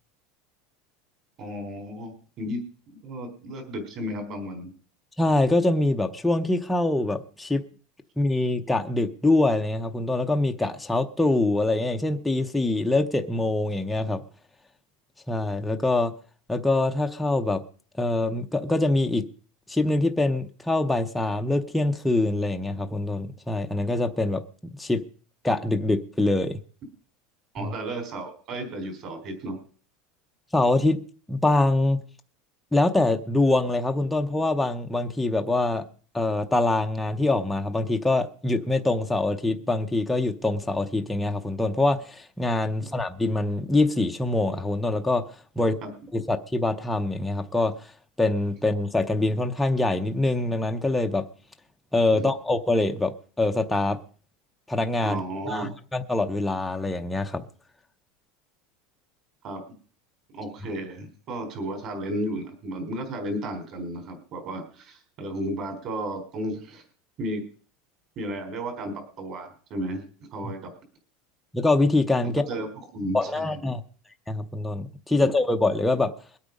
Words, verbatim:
อ๋ออย่างนี้ก็เลิกดึกใช่ไหมครับบางวันใช่ก็จะมีแบบช่วงที่เข้าแบบชิปมีกะดึกด้วยอะไรเงี้ยครับคุณต้นแล้วก็มีกะเช้าตรู่อะไรเงี้ยอย่างเช่นตีสี่เลิกเจ็ดโมงอย่างเงี้ยครับใช่แล้วก็แล้วก็ถ้าเข้าแบบเออก็ก็จะมีอีกชิปหนึ่งที่เป็นเข้าบ่ายสามเลิกเที่ยงคืนอะไรอย่างเงี้ยครับคุณต้นใช่อันนั้นก็จะเป็นแบบชิปกะดึกๆไปเลยอ๋อแต่เลิกเสาร์เอ้ยแต่หยุดเสาร์อาทิตย์เนาะเสาร์อาทิตย์บางแล้วแต่ดวงเลยครับคุณต้นเพราะว่าบางบางทีแบบว่าเอ่อตารางงานที่ออกมาครับบางทีก็หยุดไม่ตรงเสาร์อาทิตย์บางทีก็หยุดตรงเสาร์อาทิตย์อย่างเงี้ยครับคุณต้นเพราะว่างานสนามบินมันยี่สิบสี่ชั่วโมงอะครับคุณต้นแล้วก็บริบริครับษัทที่บาทำอย่างเงี้ยครับก็เป็นเป็นสายการบินค่อนข้างใหญ่นิดนึงดังนั้นก็เลยแบบเออต้องโอเปเรตแบบเออสตาฟพนักงาอ๋นอค่อนข้างตลอดเวลาอะไรอย่างเงี้ยครับ ครับโอเคก็ถือว่าชาเลนจ์อยู่นะมันมันก็ชาเลนจ์ต่างกันนะครับแบบว่าเออของบาสก็ต้องมีมีอะไรอะเรียกว่าการปรับตัวใช่ไหมเข้าไว้กับแล้วก็วิธีการแก้ต้องเจอพวกคุณก่อนหน้าใช่นะครับคุณต้นที่จะเจอบ่อยๆเลยก็แบบ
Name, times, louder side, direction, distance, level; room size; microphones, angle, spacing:
voice 1, 1.4-2.6 2.9-4.7 27.5-29.6 45.8-45.9 52.1-52.2 55.0-55.7 59.4-59.6 60.3-66.8 67.2-67.4 68.2-70.1 70.3-70.7 72.5-72.7 72.9-73.5 75.2-75.3, right 1 dB, 35° right, 3.9 m, -33 dB
voice 2, 5.2-7.6 8.2-14.2 15.3-16.1 16.5-17.6 18.0-19.3 19.7-24.4 24.8-25.0 25.4-26.6 27.6-27.7 30.5-31.0 31.3-32.0 32.7-35.8 36.1-45.2 45.6-45.8 46.1-47.7 48.2-51.2 51.9-54.0 54.7-57.4 70.4-70.5 71.5-72.4 73.1-73.8 74.3-76.1, left 2 dB, 5° left, 0.7 m, -24 dB
21.0 x 8.6 x 5.2 m
supercardioid pair, 175°, 0 cm